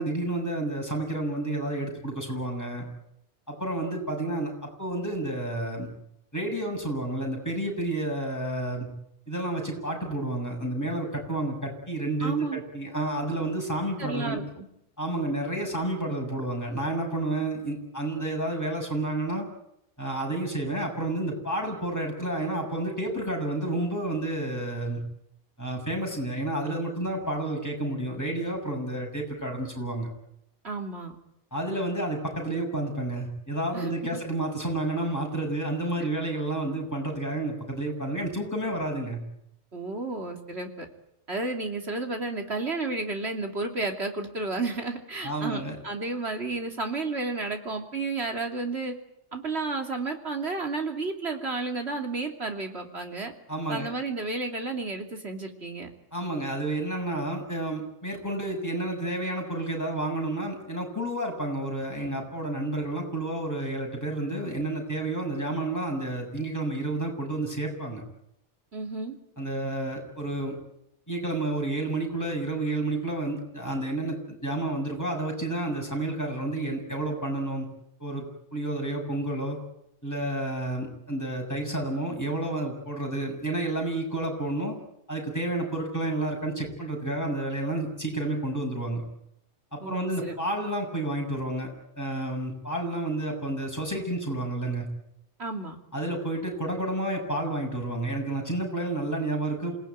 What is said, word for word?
திடீர்னு வந்து அந்த சமைக்கிறவங்க வந்து ஏதாவது எடுத்து குடுக்க சொல்லுவாங்க. அப்புறம் வந்து பார்த்தீங்கன்னா, அந்த அப்போ வந்து இந்த ரேடியோன்னு சொல்லுவாங்கல்ல, இந்த பெரிய பெரிய இதெல்லாம் வச்சு பாட்டு போடுவாங்க. அந்த மேல கட்டுவாங்க. கட்டி ரெண்டு இது ஆமா. கட்டி ஆ அதில வந்து சாமி ஸ்பீக்கர்லாம் பாடல்கள் இருக்கும். ஆமாங்க. நெறைய சாமி பாடல்கள் போடுவாங்க. நான் என்ன பண்ணுவேன், இந் அந்த ஏதாவது வேலை சொன்னாங்கன்னா, அ அதையும் செய்வேன். அப்புறம் வந்து இந்த பாடல் போடுற இடத்துல ஏன்னா அப்போ வந்து டேப் ரெக்கார்டர் வந்து ரொம்ப வந்து அ ஃபேமஸுங்க. ஏன்னா, அதில மட்டும் தான் பாடல்கள் கேட்க முடியும். ரேடியோ அப்புறம் இந்த டேப் ரெக்கார்டர்ன்னு சொல்லுவாங்க. ஆமா. அதில வந்து அதுக்கு பக்கத்திலேயே உட்காந்துப்பேங்க. ஏதாவது வந்து கேசெட் மாத்த சொன்னாங்கன்னா மாத்துறது, அந்த மாரி வேலைகள்லாம் வந்து பண்றதுக்காக அங்க பக்கத்திலேயே உட்காந்துங்க. எனக்கு தூக்கமே வராதுங்க. ஓ! சிறப்பு. அதாவது நீங்க சொல்றது பார்த்தா, இந்த கல்யாண வீடுகள்ல இந்த பொறுப்பு யாருக்காவது குடுத்துருவாங்க. அ ஆமாங்க. அதே மாதிரி இது சமையல் வேலை நடக்கும். அப்பயும் யாராவது வந்து அப்பலாம் சமைப்பாங்க. ஆனாலும் வீட்ல இருக்க ஆளுங்க தான் அது மேற்பார்வை பார்ப்பாங்க. ஆமாங்க. அந்த மாரி இந்த வேலைகள்லாம் நீங்க எடுத்து செஞ்சிருக்கீங்க. ஆமாங்க. அது என்னன்னா, அ மேற்கொண்டு என்னென்ன தேவையான பொருட்கள் ஏதாவது வாங்கணும்னா, ஏன்னா குழுவா இருப்பாங்க. ஒரு எங்க அப்பாவோட நண்பர்கள்லாம் குழுவா ஒரு ஏழு, எட்டு பேர் இருந்து என்னென்ன தேவையோ அந்த ஜாமான்லாம் அந்த திங்கட்கிழமை இரவு தான் கொண்டு வந்து சேர்ப்பாங்க. ம்ஹ்ம். அந்த ஒரு திங்கட்கிழமை ஒரு ஏழு மணிக்குள்ள இரவு ஏழு மணிக்குள்ள வந்து அந்த என்னென்ன ஜாமான் வந்திருக்கோ, அத வச்சு தான் அந்த சமையல்காரர் வந்து என் எவ்வளோ பண்ணணும். ஒரு புளியோதரையோ, பொங்கலோ, இல்ல அந்த தயிர் சாதமோ எவ்வளோ போடுறது. ஏன்னா எல்லாமே ஈக்குவலா போடணும். அதுக்கு தேவையான பொருட்கள்லாம் எல்லாம் இருக்கான்னு செக் பண்றதுக்காக அந்த வேலையெல்லாம் சீக்கிரமே கொண்டு வந்துருவாங்க. ஓ! அப்புறம் வந்து இந்த சிறப்பு. பால்லாம் போய் வாங்கிட்டு வருவாங்க. அ பால்லாம் வந்து அப்ப அந்த சொசைட்டின்னு சொல்லுவாங்கல்லங்க. ஆமா. அதில போயிட்டு குடம் குடமா பால் வாங்கிட்டு வருவாங்க. எனக்கு நான் சின்ன பிள்ளையில நல்லா ஞாபகம் இருக்கு.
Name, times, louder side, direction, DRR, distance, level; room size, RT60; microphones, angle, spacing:
voice 1, 0.0-2.9 3.5-5.9 6.3-8.9 9.3-14.4 15.0-19.5 20.0-25.0 25.6-30.1 31.5-39.2 45.2-45.8 53.5-53.9 56.1-68.0 69.4-70.6 71.1-77.7 78.0-78.3 78.5-79.6 80.0-84.8 85.1-89.0 89.7-91.7 92.0-94.9 95.9-99.8, right 1 dB, 15° left, 0 dB, 7.0 m, -30 dB
voice 2, 12.2-12.6 14.0-14.4 30.6-31.1 33.7-34.2 39.7-40.9 41.3-48.9 49.3-53.3 53.7-55.9 68.7-69.1 89.8-90.3 95.4-95.8, right 3 dB, 60° right, 3 dB, 3.2 m, -32 dB
27.5 x 18.0 x 9.5 m, 0.80 s
omnidirectional pair, 1.2 m